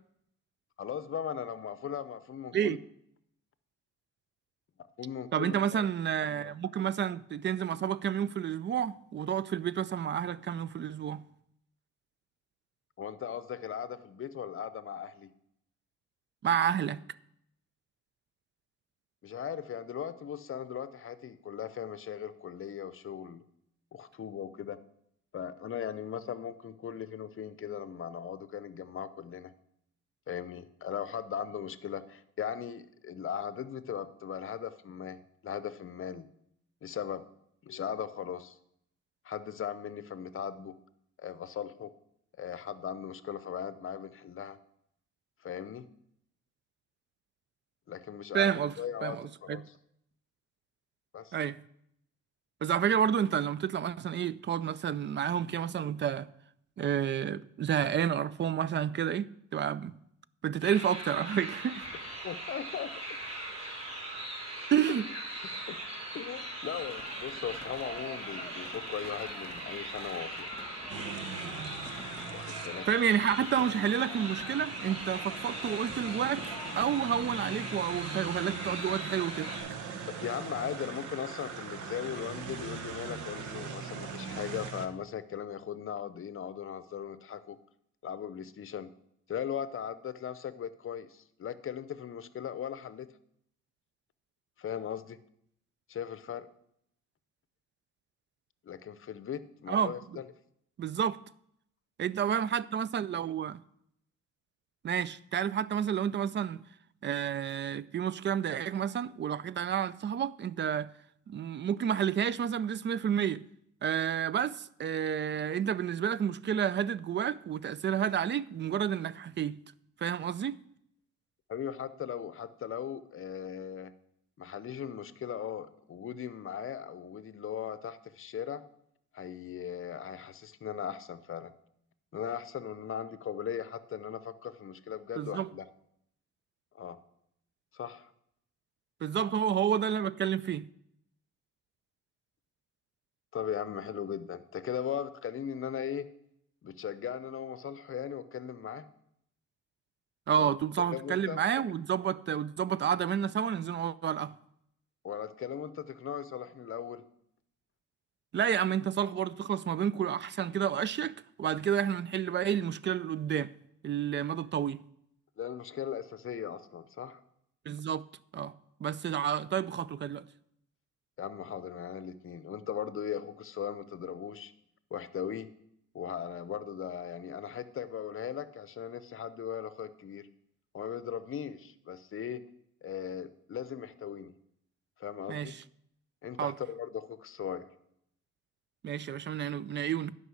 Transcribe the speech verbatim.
خلاص بقى، ما انا لو مقفوله مقفول من كله، ليه؟ مقفول من طب انت كله. مثلا آه، ممكن مثلا تنزل مع اصحابك كام يوم في الاسبوع وتقعد في البيت مثلا مع اهلك كام يوم في الاسبوع؟ هو انت قصدك القعده في البيت ولا القعده مع اهلي؟ مع اهلك. مش عارف يعني دلوقتي. بص انا دلوقتي حياتي كلها فيها مشاغل، كليه وشغل وخطوبه وكده. فانا يعني مثلا ممكن كل فين وفين كده لما نقعدوا كده نتجمعوا كلنا، فاهمني؟ لو حد عنده مشكله يعني. القعدات بتبقى بتبقى لهدف ما، لهدف ما، لسبب، مش قاعده وخلاص. حد زعل مني فبنتعاتبه، آه، بصالحه. آه، حد عنده مشكله فبقعد معاه بنحلها، فاهمني؟ لكن مش فاهم قاعدين قصدك، نضيع فاهم وقت قصدك. وخلاص. بس. ايوه. بس على فكره برضو انت لما تطلع مثلا ايه تقعد مثلا معاهم كده مثلا وانت آه، زهقان قرفان مثلا كده ايه تبقى بتتقرف اكتر على فكره. لا هو- بص، هو الصحاب عموما بي- بيفكوا أي واحد من أي خانة هو فيها، واخد بالك؟ فاهم يعني ح- حتى لو مش هيحل لك المشكله انت فضفضت وقلت اللي جواك او هون عليك و- وخ- وخلاك تقضي وقت حلو كده. يا عم عادي، أنا ممكن أصلا أكون متزاول وأنزل يقول لي مالك، أقول له مثلا مفيش حاجة، فمثلا الكلام ياخدنا أقعد إيه، نقعدوا نهزروا ونضحكوا، نلعبوا بلاي ستيشن. تلاقي الوقت عدى، تلاقي نفسك بقيت كويس، لا اتكلمت في المشكلة ولا حلتها. فاهم قصدي؟ شايف الفرق؟ لكن في البيت الموضوع اه يختلف. بالظبط. انت فاهم حتى مثلا لو ماشي انت عارف حتى مثلا لو انت مثلا آه، في مشكله مضايقاك مثلا ولو حكيت عليها على صاحبك انت م- ممكن ما حلتهاش مثلا بنسبه مية في المية. آه، بس آه، انت بالنسبه لك المشكله هدت جواك وتاثيرها هاد عليك بمجرد انك حكيت. فاهم قصدي؟ حبيبي، حتى لو حتى لو آه محليش المشكلة، اه وجودي معاه او وجودي اللي هو تحت في الشارع هي هيحسسني ان انا احسن فعلا، ان انا احسن، وان انا عندي قابلية حتى ان انا افكر في المشكلة بجد بالظبط. واحلها. اه، صح. بالظبط هو هو ده اللي انا بتكلم فيه. طب يا عم حلو جدا، انت كده بقى بتخليني ان انا ايه، بتشجعني ان انا اقوم اصالحه يعني واتكلم معاه، ولا اه تقوم صاحبك تكلمه تتكلم انت، معاه وتظبط وتظبط قعده منا سوا ننزل نقعد على القهوه. ولا تكلمه انت تقنعه يصالحني الاول؟ لا يا عم انت صالح برضه تخلص ما بينكم احسن كده واشيك وبعد كده احنا نحل بقى ايه المشكله اللي قدام المدى الطويل. ده المشكلة الأساسية أصلا، صح؟ بالظبط اه بس ع- طيب بخطوه كده دلوقتي. يا عم حاضر معانا الاتنين، وانت برضو ايه، اخوك الصغير ما تضربوش واحتويه. وانا برضو ده يعني انا حتة بقولها لك عشان انا نفسي حد يقولها لاخويا الكبير. هو ما بيضربنيش بس ايه، آه لازم يحتويني. فاهم قصدي؟ ماشي. انت حاضر. احتوي برضو اخوك الصغير. ماشي يا باشا من عينو- من عيوني.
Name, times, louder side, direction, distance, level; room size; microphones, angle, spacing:
voice 1, 0.8-2.8 5.0-5.9 6.2-6.5 13.0-15.3 19.2-23.4 23.9-24.8 25.3-29.5 30.3-35.2 35.4-36.3 36.8-37.2 37.6-38.6 39.2-40.8 41.2-41.9 42.4-44.6 45.4-45.9 47.9-49.7 51.1-51.3 62.2-62.9 65.7-65.8 66.1-70.5 72.3-72.9 80.2-87.6 88.0-88.9 89.3-93.1 94.6-95.2 95.9-96.5 98.6-100.3 121.5-123.9 124.4-128.6 129.1-131.5 132.1-135.7 136.7-137.0 137.7-138.1 143.3-146.1 146.6-148.8 150.3-151.4 155.0-157.0 165.4-167.2 171.2-174.5 174.9-175.5 175.9-180.3 180.7-182.4 182.8-184.3 185.0-185.5 186.2-187.7, left 9 dB, 45° left, 0.7 m, -38 dB
voice 2, 5.3-11.2 16.4-17.0 48.3-48.7 49.0-49.6 51.3-51.6 52.6-56.3 56.8-59.9 60.4-61.9 64.7-65.1 72.9-76.5 76.8-79.6 99.7-100.2 100.8-101.2 102.0-103.6 104.8-106.6 107.0-110.9 111.3-113.4 113.8-119.6 120.0-120.6 135.2-135.5 139.0-140.7 150.3-154.3 158.3-163.5 163.8-164.8 167.7-168.0 168.3-168.5 168.8-170.2 185.3-185.6 186.4-186.6 188.8-190.1, right 9 dB, 40° right, 0.4 m, -30 dB
sound 1, 60.6-79.6, right 1 dB, 55° right, 4.7 m, -40 dB
sound 2, 66.6-77.9, left 1 dB, 10° left, 2.1 m, -49 dB
sound 3, 70.9-84.9, right 6 dB, 80° right, 1.1 m, -41 dB
11.5 x 5.5 x 6.3 m
cardioid pair, 90°, 30 cm